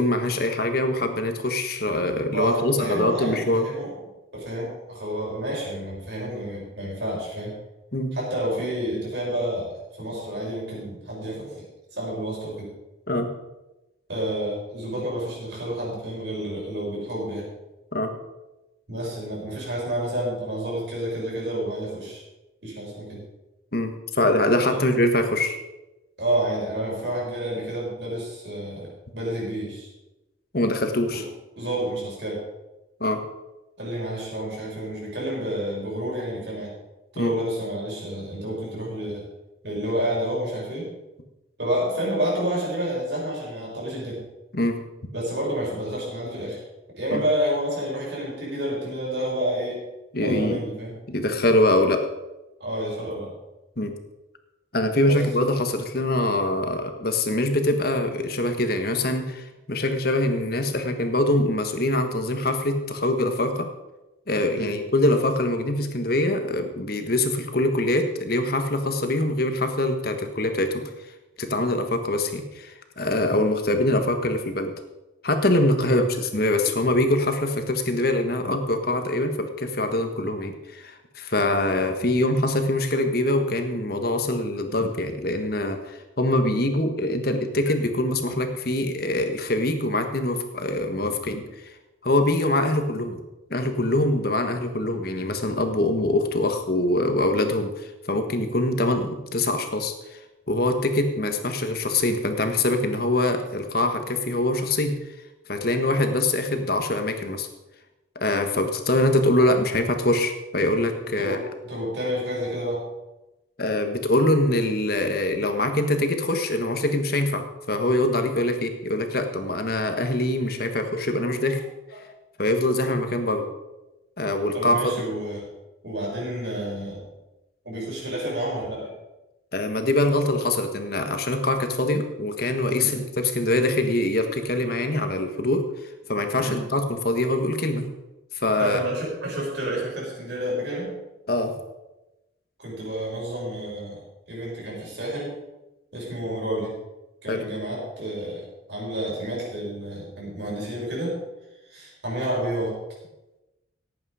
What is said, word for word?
معهاش اي حاجه وحابه ان هي تخش، آه، اللي هو خلاص انا ضربت هفهمه المشوار. هفهمه هفهم خلاص ماشي، انا بفهمه ان ما ما ينفعش، فاهم؟ مم. حتى لو في، انت فاهم بقى، في مصر عادي ممكن حد ياخد يتسمى بالواسطة وكده. اه. آه، الظباط ما بيعرفوش يدخلوا حد، فاهم؟ غير لو بالحب يعني. اه. بس إن مفيش حاجة اسمها مثلا انا ظابط كذا كذا كذا وعايز اخش، مفيش حاجة اسمها كده. مم. فده ده حتى مش بينفع يخش. اه عادي، انا في واحد جالي قبل كده لابس آه بدلة الجيش، وما دخلتوش. ظابط مش عسكري. اه. قال لي معلش، هو مش عارف إيه، مش بيتكلم ب- بغرور يعني، بيتكلم عادي. قلت له مم. لا بس معلش، آه، انت ممكن تروح ل- للي هو قاعد اهو مش عارف ايه. فبقى فاهم، ببعته بقى عشان يبعد عن الزحمه عشان ما يعطليش الدنيا. مم. بس برضه ما ما دخلش من عنده في الاخر. يا اما اه. بقى هو مثلا يروح يكلم التيم ليدر، التيم ليدر ده بقى ايه، ادرى ي- مني، فاهم؟ يدخلوا بقى او لا. اه يدخل او لا. مم. انا في مشاكل بس برضه حصلت لنا، بس مش بتبقى شبه كده يعني. مثلا مشاكل شبه إن الناس، احنا كان برضه مسؤولين عن تنظيم حفلة تخرج الأفارقة. آه، يعني امم كل الأفارقة اللي موجودين في اسكندرية آه، بيدرسوا في كل الكليات، ليهم حفلة خاصة بيهم غير الحفلة بتاعت الكلية بتاعتهم، بتتعمل الأفارقة بس يعني، آه، أو المغتربين الأفارقة اللي في البلد. حتى اللي من القاهرة مش اسكندرية بس، فهم بيجوا الحفلة في مكتبة اسكندرية لأنها أكبر قاعة تقريبا، فبتكفي عددهم كلهم يعني. ففي يوم حصل فيه مشكلة كبيرة، وكان الموضوع وصل للضرب يعني، لأن هما بييجوا، أنت التيكت بيكون مسموح لك فيه آه، الخريج ومعاه اتنين موافق- آه، موافقين. هو بيجي ومعاه أهله كلهم، أهله كلهم بمعنى أهله كلهم يعني، مثلا أب وأم وأخت وأخ و- وأولادهم. فممكن يكون تمن تسع أشخاص، وهو التيكت ما يسمحش غير شخصين، فأنت عامل حسابك إن هو القاعة هتكفي هو وشخصين، فهتلاقي إن واحد بس أخد عشر أماكن مثلا. آه، فبتضطر إن أنت تقول له لأ مش هينفع تخش، فيقول لك طب طب وبتعمل إيه في حاجه زي كده بقى؟ آه، بتقول له ان ال- لو معاك انت تيجي تخش، اللي معهوش تيجي مش هينفع. فهو يرد عليك يقول لك ايه، يقول لك لا طب ما انا اهلي مش هينفع يخش يبقى انا مش داخل. فيفضل زاحم المكان بره، آه، طب والقاعه ماشي فاضيه. و... وبعدين آه، وبيخش في الاخر معاهم ولا لا؟ آه، ما دي بقى الغلطه اللي حصلت، ان عشان القاعه كانت فاضيه وكان رئيس امم مكتبه اسكندريه داخل ي- يلقي كلمه يعني على الحضور، فما ينفعش ان امم القاعه تكون فاضيه وهو بيقول كلمه. ف تعرف ان انا شو- أنا شفت رئيس مكتبه اسكندريه ده قبل كده. اه. كنت بنظم ايفنت كان في الساحل اسمه رالي. كان حلو. الجامعات آه، عاملة تيمات للمهندسين وكده، عاملين عربيات.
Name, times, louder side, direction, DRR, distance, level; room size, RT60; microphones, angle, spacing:
voice 1, 0.0-3.7 7.9-8.1 13.1-13.3 17.9-18.1 23.7-25.6 30.5-31.2 33.0-33.2 37.2-37.3 44.5-44.8 47.1-47.2 50.1-50.6 51.1-52.1 53.8-53.9 54.7-63.7 64.3-70.8 71.4-74.7 75.2-91.4 92.0-93.2 93.5-100.2 100.5-104.9 105.5-107.5 108.1-111.4 113.6-121.6 122.4-123.5 124.2-125.1 129.5-135.6 136.1-137.9 138.3-138.8 141.3-141.5 147.3-147.4, left 1 dB, 55° left, 6 dB, 1.5 m, -24 dB
voice 2, 2.3-3.9 4.3-7.5 8.1-11.6 11.9-12.7 14.1-17.5 18.9-22.2 22.6-23.2 24.6-24.8 26.2-29.9 31.1-31.2 31.6-32.5 33.8-36.8 37.1-39.3 39.6-40.9 41.6-44.2 45.1-46.6 47.0-49.8 50.2-50.9 52.6-53.3 55.0-55.2 64.5-64.8 73.3-73.4 75.8-76.0 111.2-112.9 121.4-121.5 121.9-122.0 124.5-125.5 125.8-127.0 127.6-128.9 132.7-133.0 136.4-136.6 138.6-140.9 142.6-144.0 144.3-145.3 145.9-146.7 147.2-151.2 151.6-152.8, right 1 dB, 65° right, -4 dB, 5.9 m, -29 dB
17.0 x 8.8 x 5.0 m, 1.0 s
head